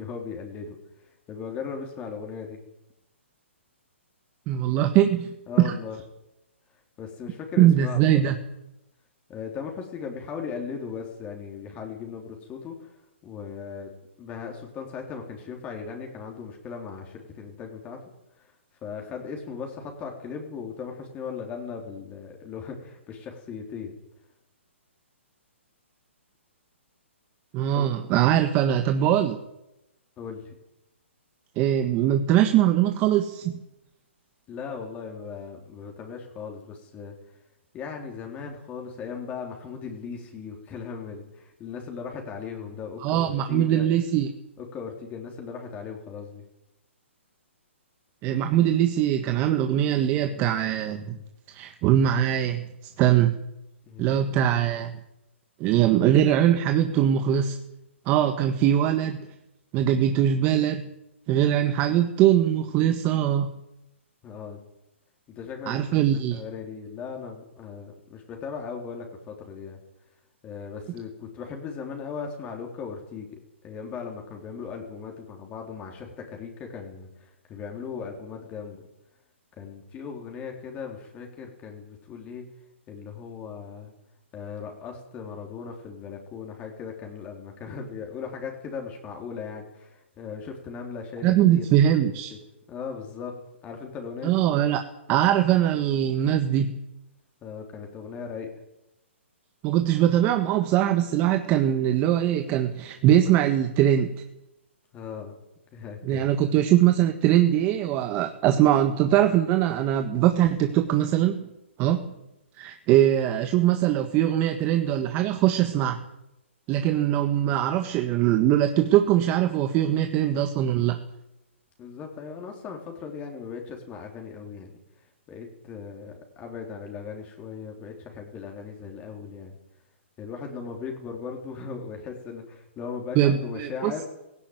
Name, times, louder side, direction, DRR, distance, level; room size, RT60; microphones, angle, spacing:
voice 1, 0.0-2.6 5.5-6.0 7.0-8.3 9.3-13.0 13.2-13.9 14.2-18.0 18.4-18.5 18.8-23.9 27.7-27.9 30.2-30.5 34.5-37.1 37.7-43.9 44.6-46.4 53.9-54.3 64.2-64.6 65.3-69.8 70.4-73.3 73.6-78.8 79.6-82.4 82.9-83.9 84.3-92.4 92.7-93.3 93.6-94.4 97.4-98.5 104.9-105.4 105.7-106.3 121.8-124.7 125.3-129.6 130.2-134.0, left 6 dB, 20° left, 2 dB, 3.7 m, -38 dB
voice 2, 4.5-5.7 7.6-8.3 27.5-29.4 31.5-33.5 43.0-44.3 48.2-51.2 51.5-53.3 54.0-54.9 55.6-57.6 58.0-59.2 59.7-60.8 61.3-63.5 65.7-66.4 91.2-92.3 94.2-94.8 95.1-96.8 99.6-104.1 106.0-111.5 111.8-112.1 112.6-116.0 116.7-121.0 133.1-133.9, right 11 dB, 25° right, 7 dB, 1.6 m, -22 dB
17.5 x 16.0 x 9.5 m, 0.89 s
hypercardioid pair, 145°, 7 cm